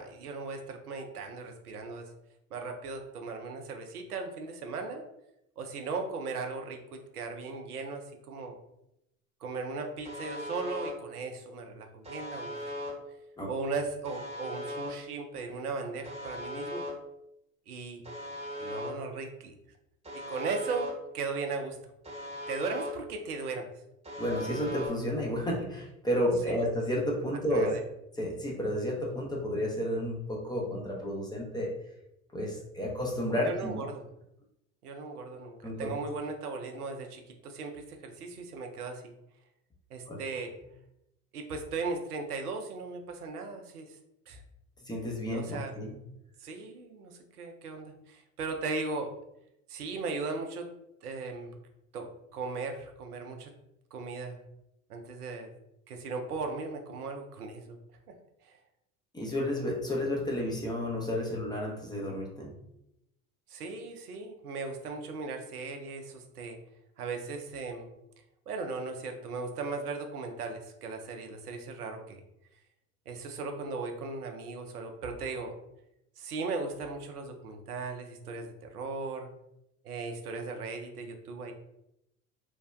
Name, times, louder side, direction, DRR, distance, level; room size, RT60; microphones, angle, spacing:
voice 1, 0.0-2.1 2.5-5.0 5.6-8.6 9.4-12.6 13.5-16.8 17.7-18.0 18.6-19.5 20.1-21.8 22.5-23.7 26.5-26.6 27.5-27.8 33.5-34.0 34.8-39.0 39.9-40.5 41.3-44.0 44.3-44.4 45.3-45.7 46.4-49.1 49.7-50.7 51.0-51.5 51.9-53.5 53.9-54.4 54.9-55.5 55.9-57.8 58.4-58.6 63.5-66.6 67.0-67.9 68.5-72.2 73.1-75.5 76.2-79.3 79.8-81.5, right 4 dB, 80° right, 4 dB, 0.5 m, -37 dB
Alarm, 10.0-10.9 12.0-12.9 14.0-14.9 16.0-16.9 18.0-18.9 20.0-20.9 22.0-22.9 24.0-24.9, left 1 dB, 15° right, 0.9 m, -38 dB
voice 2, 24.2-27.7 28.2-31.7 32.3-33.7 35.6-35.9 40.1-40.2 44.8-45.9 59.1-62.5, equal, 10° left, -2 dB, 0.5 m, -31 dB
3.2 x 2.1 x 2.3 m, 0.83 s
figure-of-eight pair, 65°, 44 cm